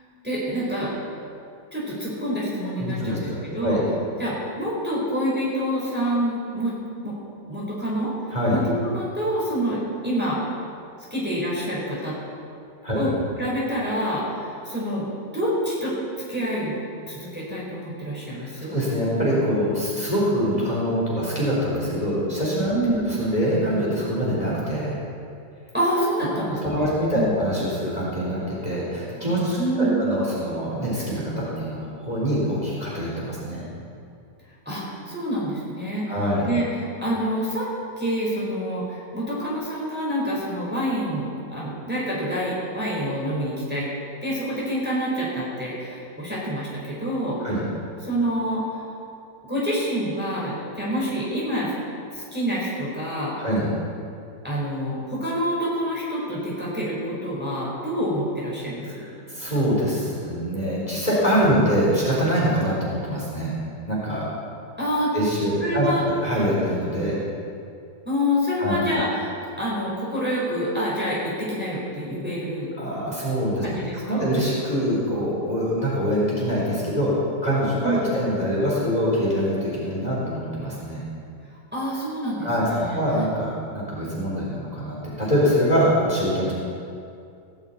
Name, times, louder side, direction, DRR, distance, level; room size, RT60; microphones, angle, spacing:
voice 1, 0.2-0.9 1.7-3.8 4.2-6.8 7.0-7.2 7.5-8.1 8.5-10.4 11.1-12.1 12.9-13.1 13.4-15.1 15.3-15.9 16.3-16.7 17.1-18.8 22.7-23.0 25.7-27.3 29.6-30.0 34.7-36.2 36.5-37.7 38.0-43.9 44.2-47.4 48.1-48.8 49.5-51.7 52.1-53.3 54.4-59.1 64.8-65.1 65.6-66.0 68.1-69.1 69.6-72.7 73.6-74.2 77.8-78.1 81.7-83.0, equal, 5° right, -7 dB, 4.3 m, -27 dB
voice 2, 2.8-3.8 8.3-8.6 12.8-13.0 18.3-25.0 26.5-33.6 36.1-36.5 47.4-47.6 53.4-53.7 58.9-59.0 59.3-63.6 63.9-64.2 65.1-67.1 68.6-68.8 72.8-73.6 73.9-81.0 82.4-86.5, equal, 20° left, -7 dB, 4.4 m, -24 dB
17.5 x 8.1 x 8.7 m, 2.5 s
omnidirectional pair, 2.0 m